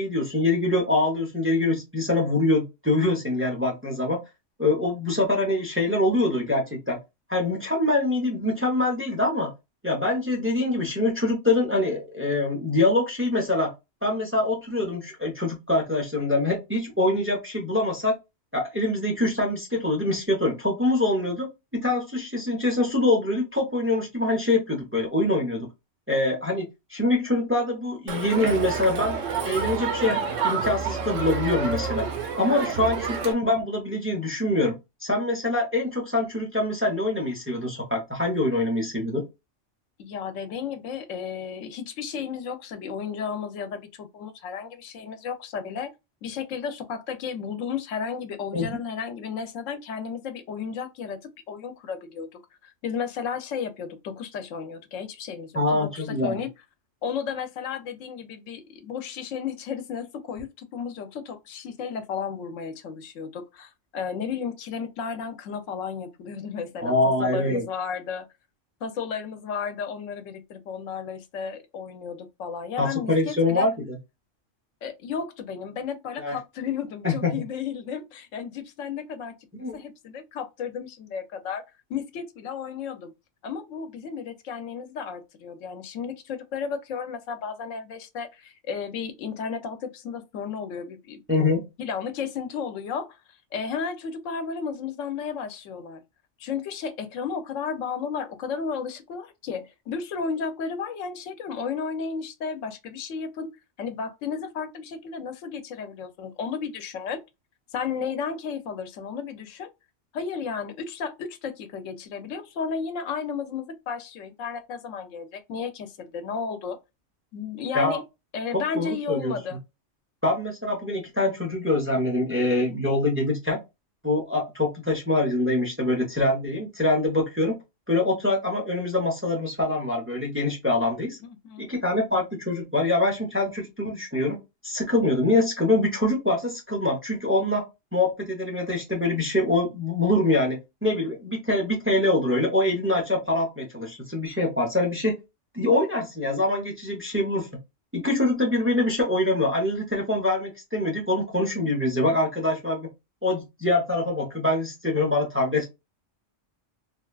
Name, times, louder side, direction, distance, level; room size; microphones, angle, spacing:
voice 1, 0.0-4.2 4.6-7.0 7.3-9.5 9.8-13.7 14.0-18.1 18.5-25.7 26.1-32.1 32.4-34.8 35.0-39.2 48.5-48.7 55.5-56.4 66.8-67.6 72.8-74.0 76.2-76.3 77.0-77.3 79.6-79.8 91.3-91.6 117.7-118.0 118.5-119.3 120.2-123.6 124.0-127.6 127.9-131.2 131.6-134.4 134.6-137.6 137.9-145.1 145.5-147.5 147.9-152.9 153.2-155.6, left 2 dB, 15° right, 0.7 m, -24 dB
Crowd, 28.1-33.3, right 5 dB, 85° right, 1.1 m, -29 dB
voice 2, 40.0-45.9 46.2-51.2 51.5-56.5 57.0-68.3 68.8-73.7 74.8-79.3 79.7-81.6 81.9-83.1 83.4-91.2 91.8-96.0 96.4-103.5 103.8-107.2 107.7-109.7 110.1-116.8 117.3-118.0 118.3-119.6 131.2-131.7, left 6 dB, 85° left, 1.0 m, -33 dB
3.5 x 2.3 x 2.3 m
omnidirectional pair, 1.3 m